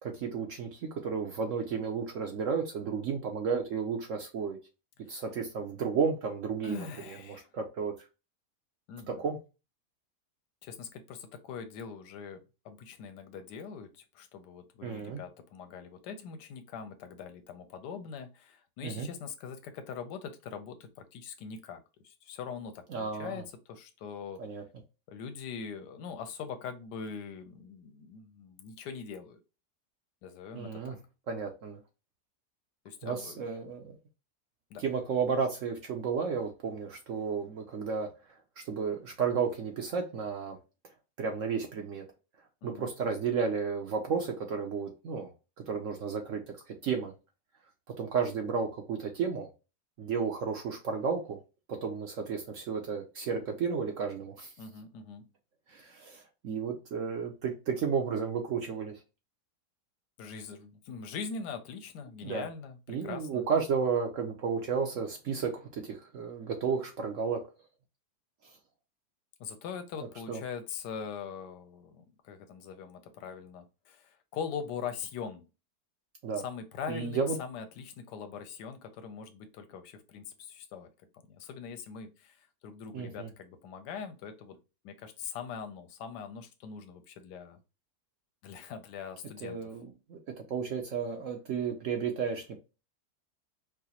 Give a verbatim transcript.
какие-то ученики, которые в одной теме лучше разбираются, другим помогают ее лучше освоить. И, соответственно, в другом там другие, например. Может, как-то вот в Мгм. таком? Честно сказать, просто такое дело уже обычно иногда делают, типа, чтобы вот вы, М. ребята, помогали вот этим ученикам и так далее и тому подобное. Но если Мгм. честно сказать, как это работает, это работает практически никак. То есть все равно так А, получается, то, что понятно. люди, ну, особо как бы м, ничего не делают. Назовем это М. так. Понятно, да. То есть, У а, нас, э, э, да. тема коллаборации в чем была, я вот помню, что мы когда, чтобы шпаргалки не писать на прям на весь предмет, мы Мгм. просто разделяли вопросы, которые будут, ну, которые нужно закрыть, так сказать, темы. Потом каждый брал какую-то тему, делал хорошую шпаргалку, потом мы, соответственно, все это ксерокопировали каждому, Мгм. Мгм. и вот, э, та таким образом выкручивались. Жизнь, м, жизненно, отлично, Да. гениально, И у прекрасно. каждого как бы получался список вот этих, э, готовых шпаргалок. Зато это вот Так что получается, э, как это назовем это правильно, коллаборасьон. да. Самый И правильный, я вот самый отличный коллаборасьон, который может быть только вообще в принципе существовать, как по мне. Особенно если мы друг другу, ребята, мгм. как бы помогаем, то это вот, мне кажется, самое оно. Самое оно, что нужно вообще для, для, для студентов. Это это получается, а, ты приобретаешь не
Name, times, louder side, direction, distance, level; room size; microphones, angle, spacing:
voice 1, 0.0-4.6 5.1-8.1 9.1-9.4 14.8-15.2 18.8-19.1 22.9-23.4 24.4-24.6 30.5-31.0 31.3-31.8 33.0-34.0 34.8-40.6 41.2-42.0 42.6-45.3 45.7-47.1 48.0-49.5 50.0-51.4 51.7-54.5 55.7-59.0 62.2-62.5 62.9-67.4 68.4-68.6 70.3-70.4 76.2-76.4 76.9-77.4 82.9-83.3 89.4-92.6, right 6 dB, 65° right, 0.9 m, -33 dB
voice 2, 6.6-7.5 8.9-9.2 10.6-23.4 23.7-24.4 25.1-29.4 30.2-31.0 32.8-33.4 34.7-34.8 42.6-42.9 54.6-55.2 60.2-63.4 69.4-75.4 76.4-80.9 81.3-84.6 84.8-87.6 88.4-89.6, left 6 dB, 90° left, 1.2 m, -42 dB
4.7 x 2.0 x 2.8 m
omnidirectional pair, 1.8 m